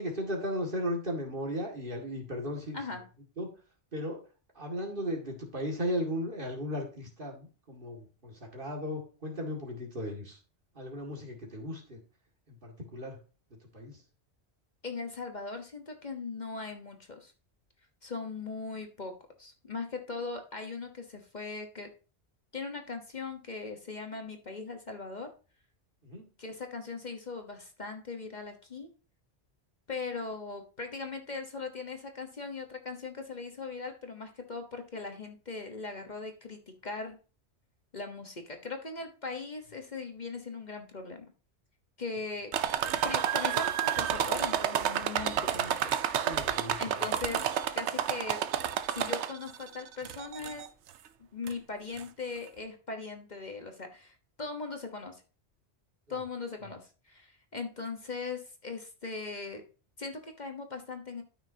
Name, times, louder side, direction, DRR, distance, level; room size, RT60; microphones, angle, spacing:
voice 1, 0.0-2.8 3.4-3.5 3.9-4.2 4.6-10.4 10.8-12.0 12.6-13.2 13.7-13.9 26.0-26.2 46.2-46.8 56.1-56.2, equal, 50° right, 1 dB, 2.3 m, -36 dB
voice 2, 14.8-17.3 18.0-19.1 19.4-21.9 22.5-25.3 26.4-28.9 29.9-37.2 37.9-41.2 42.0-42.5 43.0-45.9 46.3-46.4 46.8-47.4 47.7-48.4 48.9-50.6 51.3-55.2 56.1-59.6 60.0-61.2, left 4 dB, 45° left, 4 dB, 1.2 m, -39 dB
sound 1, 42.5-49.6 50.0-50.7 51.5-51.6 52.0-52.1, right 9 dB, 85° right, 0.9 m, -30 dB
13.0 x 5.9 x 2.7 m, 0.35 s
omnidirectional pair, 1.1 m